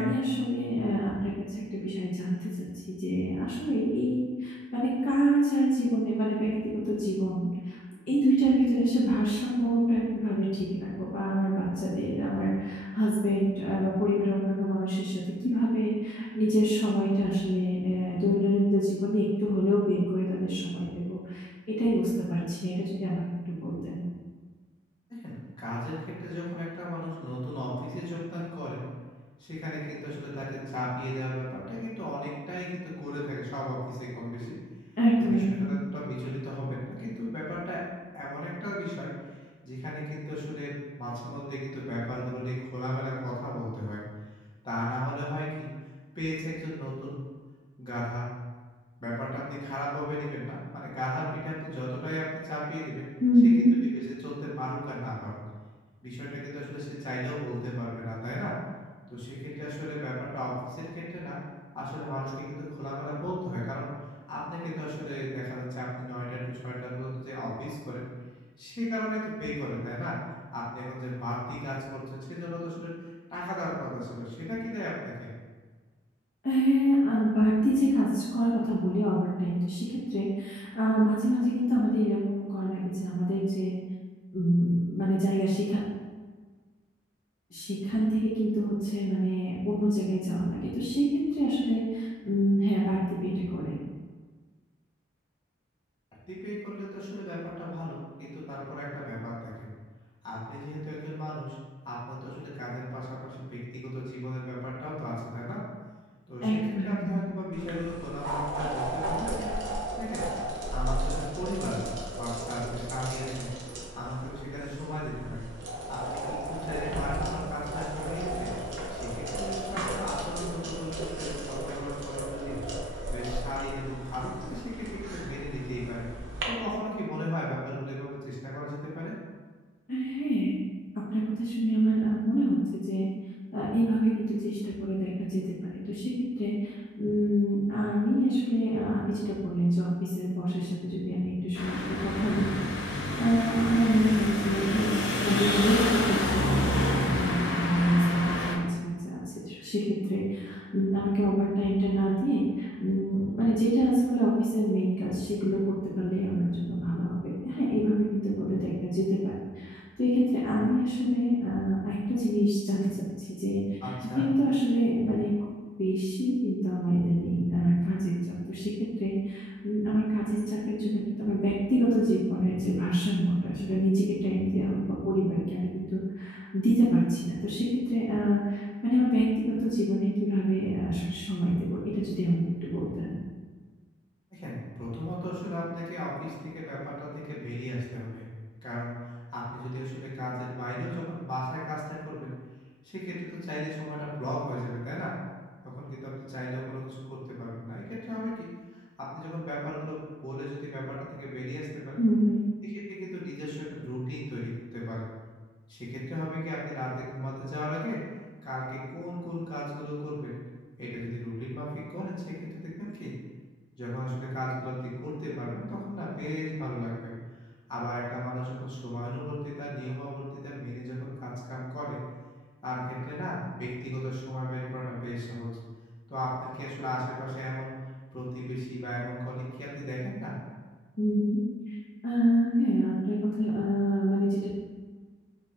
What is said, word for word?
আমি আসলে অ্যা আপনার কাছে একটা বিষয় জানতে চাচ্ছি যে, আসলে এই মানে কাজ আর জীবনে মানে ব্যক্তিগত জীবন, এই দুই টার ভিতরে এসে ভারসাম্যটা কিভাবে ঠিক রাখবো? বা আমার বাচ্চাদের, আমার হাসব্যান্ড আ বা পরিবারের অন্যান্য মানুষের সাথে কিভাবে নিজের সময়টা আসলে অ্যা দৈনন্দিন জীবনে একটু হলেও বের করে তাদের সময় দেব? এটাই বুঝতে পারছি না। এটা যদি আমাকে একটু বলতেন। দেখেন, কাজের ক্ষেত্রে যখন একটা মানুষ নতুন অফিসে যোগদান করে, সেখানে কিন্তু আসলে তাকে চাপিয়ে দেওয়ার ব্যাপারটা কিন্তু অনেকটাই কিন্তু করে থাকে সব অফিসেই কম বেশি। তো একদম, একদম। বিষয়টাতে এতটা বিচলিত হবেন না। কিন্তু ব্যাপারটা এমন একটা বিষয়, যেখানে কিন্তু আসলে মাঝেমধ্যে কিন্তু ব্যাপারগুলো নিয়ে খোলামেলা কথা বলতে হয়। তা না হলে হয় কি, পেয়েছে একজন নতুন গাধা, ব্যাপারটা আপনি খারাপভাবে নিবেন না। মানে গাধার পিঠে আপনি যতটাই আপনি চাপিয়ে দিবেন, হুম, সে হুম। কিন্তু নিবে। সে চলতে পারুক আর না পারুক। বিষয়টা কিন্তু আসলে সে চাইলেও বলতে পারবে না, তাই না? তো সেক্ষেত্রে আসলে ব্যাপারটা অফিসের ক্ষেত্রে না, আসলে মানুষকে কিন্তু খোলামেলা বলতে হয়। কারণ আপনাকে তো আসলে দেখা যাচ্ছে আপনি নয়টা টু ছয়টা পর্যন্ত যে অফিস করেন, সে কারণেই তো পে করে, তাই না? আপনি এখন যে বাড়তি কাজ করছেন, সেজন্য তো আসলে টাকা দেওয়ার কথা ছিল। সেটা কি দেয় আপনাকে? হ্যাঁ, আ বাড়তি যে কাজ করার কথা বলি ওভারটাইম, তো সেক্ষেত্রে আ মাঝে, মাঝে কিন্তু আমাদের এরকম করা লাগে যে আমাদের যে উম মানে জায়গা সেখা সেখান থেকে কিন্তু হচ্ছে মানে অন্য জায়গায় যাওয়া লাগে। তো সেক্ষেত্রে আসলে উম হ্যাঁ, বাড়তি পেটা করে। বাড়তি পে করলে তো আসলে ব্যাপারটা ভালো। কিন্তু তারপরে একটা ব্যাপার দেখেন। আপনি যেহেতু একজন মানুষ, আপনার তো আসলে কাজের পাশাপাশি ব্যক্তিগত জীবনের ব্যাপারটাও তো আছে, তাই না? তো একদম, সেক্ষেত্রে আপনি একদম। হয়তোবা বিষয়গুলো খোলামেলাভাবে বলতে পারবেন যে, "দেখেন, আমার তো একটা পরিবার আছে। বাচ্চা আছে, স্বামী আছে। আমাকে তো সেখানে সময় দিতে হয়। আপনি কি একটু চাইলে পারেন আমার কাজটা কমিয়ে দিতে?" সেক্ষেত্রে যদি আসলে আপনার আচরণগত বৈশিষ্ট্য এবং কথা বলার ধরন যদি বেশ শালীন এবং ভালো থাকে, সেক্ষেত্রে কিন্তু মেনে নিতেই পারেন। তো কখনো কি মনে হয় ব্যাপারগুলো এভাবে চেষ্টা করা যেতে পারে? হ্যাঁ, আপনার কথা শুনে আমার আ মনে হচ্ছে যে আ এভাবে কিন্তু চেষ্টা করে দেখা যেতে পারে। তো সেক্ষেত্রে উম আমি আসলে আ আপনি যেটা বললেন যে অফিসের বসের সাথে যদি আমি একটু সময় করে কথা বলি, আ আমার মনে হয় যে তাদের নিয়মিত কাছে, কাছে আছে। সেক্ষেত্রে উম আমাকে ওভারটাইমটা না দিয়ে উম মানে যেটা আসলে অফিসের মেইন কাজ সেগুলো করতে পারলেই আমার জন্য ভালো হবে। হ্যাঁ, এভাবে কিন্তু বলে দেখা যেতে পারে। তো এক্ষেত্রে আমি আসলে আ আরেকটা জিনিস জানতে চাচ্ছি যে, আচ্ছা। এখানে তো আসলে মানে খুব বেশি কিন্তু আমার ইদানিং আ কাজের চাপ। তো সেক্ষেত্রে উম আমার কাজের চাপের জন্য কিন্তু আমার ব্যক্তিগত জীবনের যে ভারসাম্যটা, সেটা নিজেকে টাইম দেওয়া হোক বা পরিবারকে, আমি কিন্তু দিতে পারছি না। তো সেক্ষেত্রে আ মানে আমার ব্যক্তিগত জীবনে কিভাবে আসলে সময় দেব? এটা যদি আমাকে একটু বলতেন। দেখেন, প্রথমত আসলে আপনাকে অফিস থেকে ব্যাপারটা থেকে বেরিয়ে আসতে হবে। কারণ আপনি যদি আসলে কাজের বাইরেও যখন বাসায় কাজটা করবেন, সেক্ষেত্রে তো চাইলে সময়টা ব্লক হয়ে যাবে, তাই না? তখন কিন্তু আপনি চাইলেও কোনো কিছু করতে পারবেন না। এক্ষেত্রে হবে কি? আপনি যখন ব্যাপারগুলো বলে যদি ব্যাপারটা থেকে বেরিয়ে আসতে পারেন, হুম, হুম। এক্ষেত্রে কিন্তু নিজস্ব একটা রুটিন তৈরি করতে পারেন। সেক্ষেত্রে হবে কি? আপনি রাতে ঘুমাতে যাওয়ার আগে কালকে কোন, কোন কাজগুলো করবেন, এটা যদি রুটিন মাফিক করেন, সেক্ষেত্রে দেখবেন কি? যখন আসলে কাজগুলো আপনি করতে পারবেন, তখন না বেশ ভালো লাগবে। আবার একটা মানুষ যখন সময়ানুবর্তিতা, নিয়মাবর্তিতা মেনে যখন কাজ-কাম করে, তার ক্ষেত্রে না ব্যক্তিগত সময় বের করাটা বেশ সহজ। তো আপনার কি আসলে আশেপাশে এমন প্রতিবেশী বা এমন কলিগ কি আপনি দেখেন না? হুম, হুম। আ হ্যাঁ, আপনার কথা আ মানে যেটা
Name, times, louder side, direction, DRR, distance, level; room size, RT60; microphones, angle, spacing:
voice 1, 0.0-2.6 3.0-7.8 8.1-15.1 15.4-23.2 23.6-24.0 35.0-35.7 53.2-53.7 76.4-83.7 84.3-85.8 87.5-93.8 106.4-107.2 129.9-130.6 131.1-132.6 132.9-133.1 133.5-136.0 136.4-149.2 149.5-149.8 150.1-157.2 157.4-163.6 164.1-165.3 165.8-168.7 169.0-183.2 202.0-202.4 231.0-231.4 232.0-234.5, equal, 50° left, -8 dB, 1.0 m, -27 dB
voice 2, 25.1-28.8 29.4-34.6 35.2-37.8 38.1-39.4 39.6-44.0 44.6-45.7 46.1-47.2 47.8-48.3 49.0-53.1 53.6-55.4 56.0-58.6 59.1-61.4 61.7-63.9 64.3-68.0 68.6-70.2 70.5-75.3 96.3-99.7 100.2-101.6 101.8-105.6 106.3-109.5 110.0-110.3 110.7-113.5 113.9-115.4 115.9-118.5 118.9-122.6 123.1-126.1 126.5-129.1 163.8-164.3 184.3-188.2 188.6-192.3 192.8-195.1 195.7-198.5 198.7-202.0 202.7-205.1 205.7-208.0 208.4-210.3 210.8-212.2 212.5-213.1 213.8-217.1 217.7-222.0 222.6-225.5 226.1-227.7 228.1-230.3, equal, 25° left, -8 dB, 1.3 m, -36 dB
sound 1, 107.5-126.4, right 1 dB, 85° right, 0.8 m, -35 dB
sound 2, 141.5-148.5, left 1 dB, 85° left, 0.6 m, -29 dB
3.5 x 3.2 x 4.2 m, 1.4 s
head